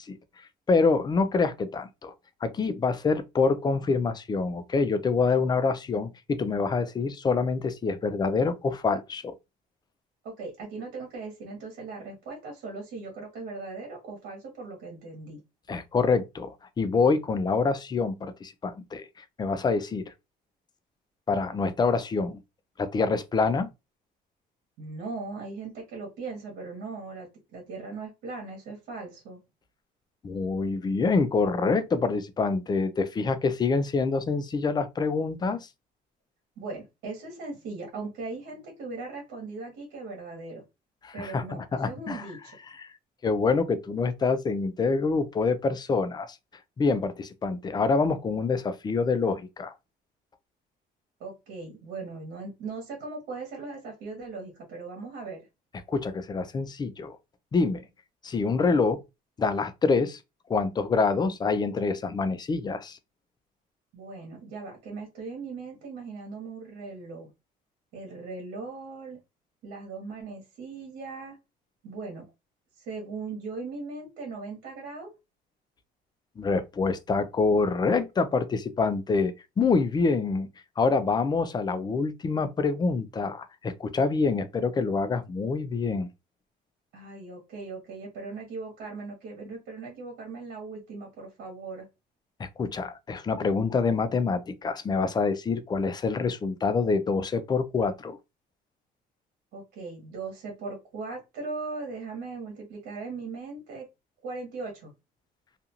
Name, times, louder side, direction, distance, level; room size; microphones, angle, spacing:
voice 1, 0.0-2.1 2.4-9.3 15.7-20.1 21.3-22.4 22.8-23.7 30.2-35.7 41.0-42.3 42.7-42.9 43.2-46.4 46.8-49.7 55.9-57.2 57.5-57.8 58.2-59.0 59.4-60.2 60.5-63.0 76.4-80.5 80.8-86.1 92.4-98.2, left 4 dB, 25° left, 0.4 m, -26 dB
voice 2, 10.2-15.4 24.8-29.4 36.6-40.6 41.1-42.6 51.2-55.5 63.9-67.3 67.9-69.2 69.6-71.4 71.8-72.3 72.8-75.1 86.9-91.9 99.5-103.9 104.2-104.9, right 3 dB, 80° right, 1.1 m, -39 dB
2.5 x 2.4 x 2.8 m
cardioid pair, 110°, 17 cm